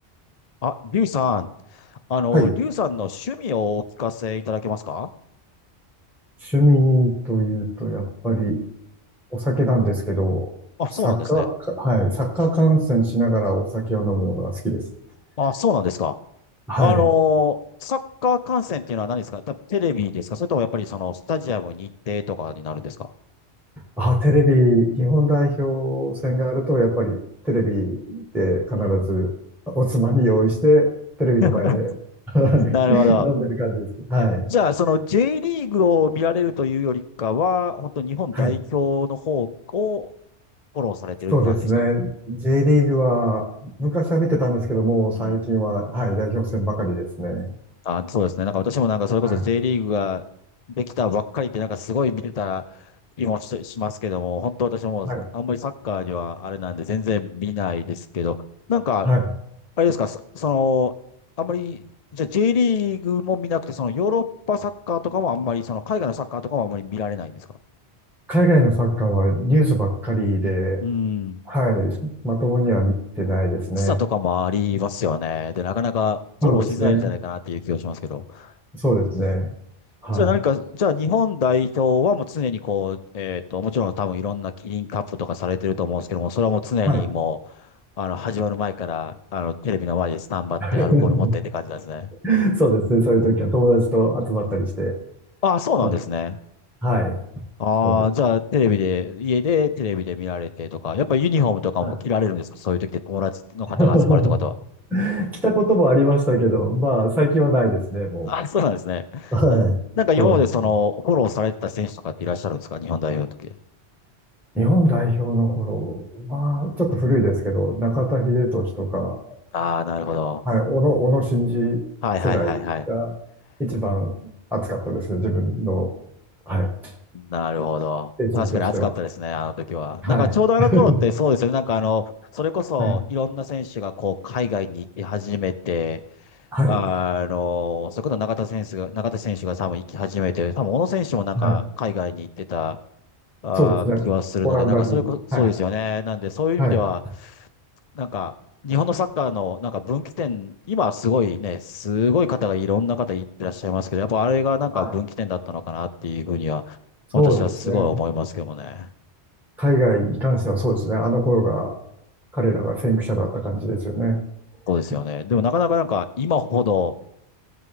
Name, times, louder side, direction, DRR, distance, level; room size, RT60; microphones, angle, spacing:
voice 1, 0.6-1.5 1.7-5.1 10.8-11.5 15.4-16.2 16.8-23.1 28.7-28.9 31.4-31.8 32.6-33.3 34.5-40.1 40.7-41.6 45.1-45.4 47.8-50.2 50.8-52.6 53.2-58.4 58.7-59.1 59.8-60.9 61.4-61.8 62.1-67.5 70.8-71.4 73.8-78.5 80.1-87.4 88.0-92.1 95.4-96.4 97.6-104.5 105.0-105.1 108.2-109.4 110.0-113.6 119.5-120.4 122.0-122.8 127.1-132.0 132.3-136.0 136.7-142.8 143.4-147.5 148.0-148.3 148.6-156.8 157.1-158.9 164.7-166.9, left 6 dB, 45° left, 10 dB, 0.5 m, -24 dB
voice 2, 6.4-8.7 9.3-10.5 11.0-14.8 16.7-17.0 24.0-29.3 29.7-30.9 31.2-31.9 32.3-34.5 38.3-38.5 41.3-43.5 43.8-47.5 49.2-49.4 55.0-55.2 59.0-59.2 68.3-70.8 71.5-72.0 72.2-74.0 76.4-77.1 78.7-79.5 80.0-80.3 86.9-87.0 90.6-91.3 92.2-95.0 96.8-97.2 97.8-98.1 101.8-101.9 103.7-104.4 104.9-108.3 109.3-109.8 110.2-110.4 114.5-119.2 120.5-121.8 122.2-122.6 122.9-123.1 123.6-125.9 126.5-126.9 128.2-128.9 130.0-130.3 130.7-131.0 132.8-133.0 136.5-136.8 141.4-141.6 143.6-144.1 144.4-145.4 146.6-146.8 154.7-154.9 157.1-157.9 159.6-161.8 162.3-164.2, equal, ahead, -2 dB, 1.9 m, -21 dB
17.5 x 7.7 x 3.8 m, 0.77 s
omnidirectional pair, 1.2 m